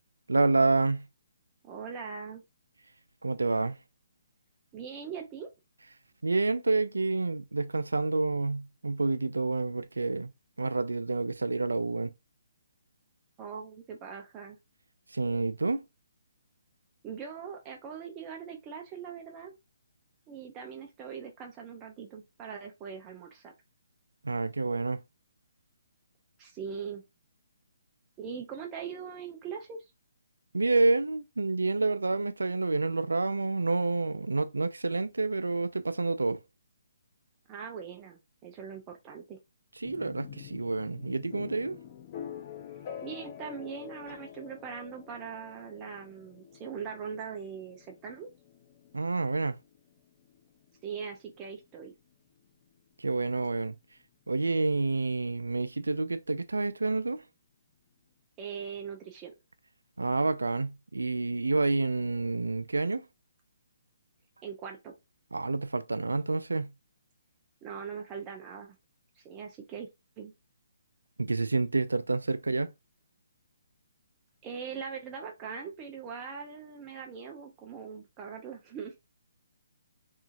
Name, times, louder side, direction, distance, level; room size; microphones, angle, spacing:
voice 1, 0.3-1.1 3.2-3.8 6.2-10.3 10.6-12.1 15.1-15.8 24.2-25.0 30.5-36.4 39.8-41.8 48.9-49.6 53.0-53.7 54.3-57.2 60.0-63.0 65.3-66.7 71.2-72.7, right 3 dB, 90° right, 0.3 m, -28 dB
voice 2, 1.6-2.4 4.7-5.5 13.4-14.6 17.0-19.5 20.3-23.5 26.4-27.0 28.2-29.8 37.5-39.4 43.0-48.3 50.8-51.9 58.4-59.3 64.4-64.9 67.6-68.7 69.2-69.9 70.2-70.3 74.4-78.9, right 6 dB, 20° right, 0.5 m, -41 dB
sound 1, 39.8-53.6, left 9 dB, 35° left, 0.7 m, -47 dB
2.7 x 2.4 x 2.5 m
figure-of-eight pair, 145°, 0 cm